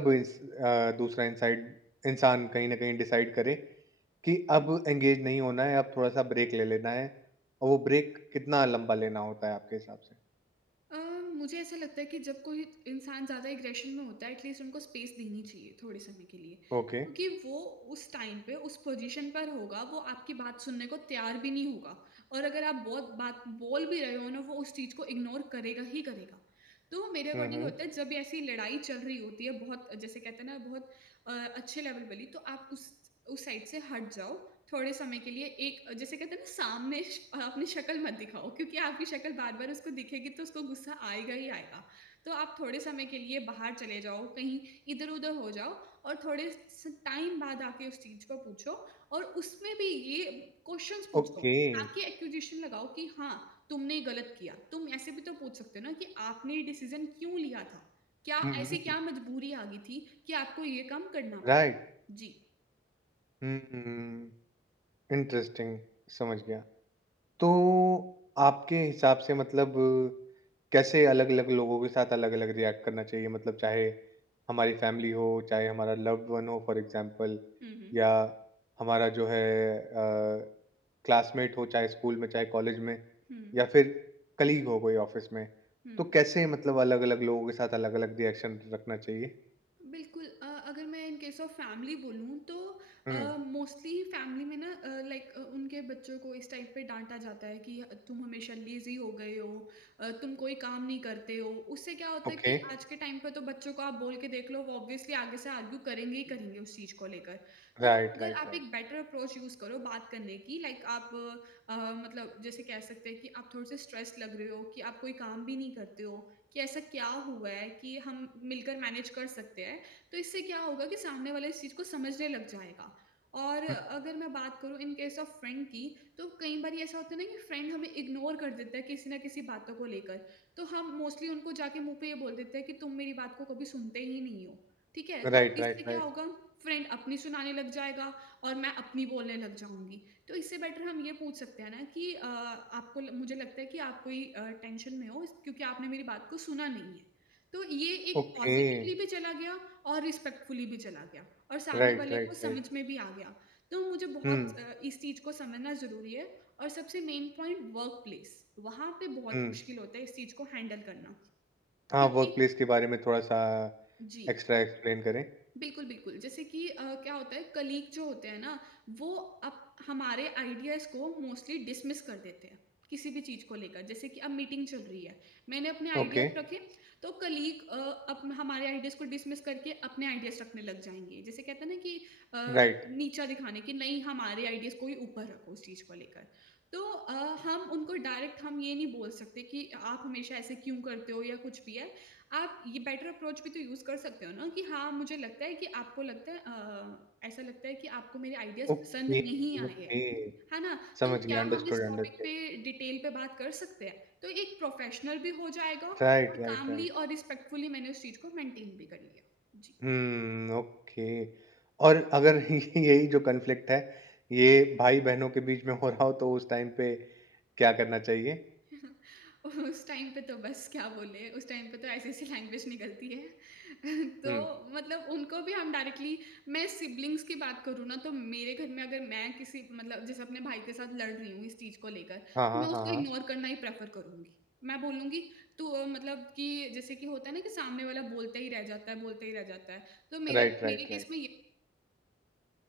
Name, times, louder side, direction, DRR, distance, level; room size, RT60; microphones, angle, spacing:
voice 1, 0.0-1.7 2.0-3.6 4.2-7.1 7.6-8.1 8.3-10.0 16.7-17.1 27.3-27.7 51.1-51.8 58.4-58.6 61.4-61.7 63.4-64.3 65.1-65.8 66.1-66.6 67.4-68.0 68.4-70.1 70.7-73.9 74.5-77.4 77.9-78.3 78.8-80.5 81.0-83.0 83.5-83.9 84.4-85.5 86.0-89.3 93.1-93.3 102.4-102.6 107.8-108.3 135.2-136.0 148.1-148.8 151.7-152.5 154.2-154.5 159.3-159.5 161.9-163.7 164.3-165.3 175.9-176.3 182.5-182.7 198.7-198.8 199.1-199.2 199.5-200.3 201.0-202.0 206.0-206.8 209.8-210.6 211.0-211.3 211.8-217.0 217.6-218.4 224.2-224.4 232.4-233.0 240.3-241.0, right 1 dB, 20° right, 11 dB, 1.4 m, -28 dB
voice 2, 10.9-16.8 17.0-32.9 33.3-34.4 34.7-51.5 51.7-53.4 53.7-57.8 58.2-61.4 62.1-62.3 77.6-78.0 83.3-83.6 85.8-86.1 89.8-116.2 116.5-122.9 123.3-134.6 134.9-136.4 136.6-147.0 147.3-156.3 156.6-161.1 162.0-162.3 164.0-164.3 165.6-169.5 169.8-172.5 172.9-199.9 200.5-202.0 202.2-203.9 204.2-206.0 206.3-209.2 209.5-209.7 218.7-234.3 234.6-241.3, right 3 dB, 55° right, 6 dB, 1.8 m, -39 dB
25.5 x 21.5 x 6.9 m, 0.64 s
head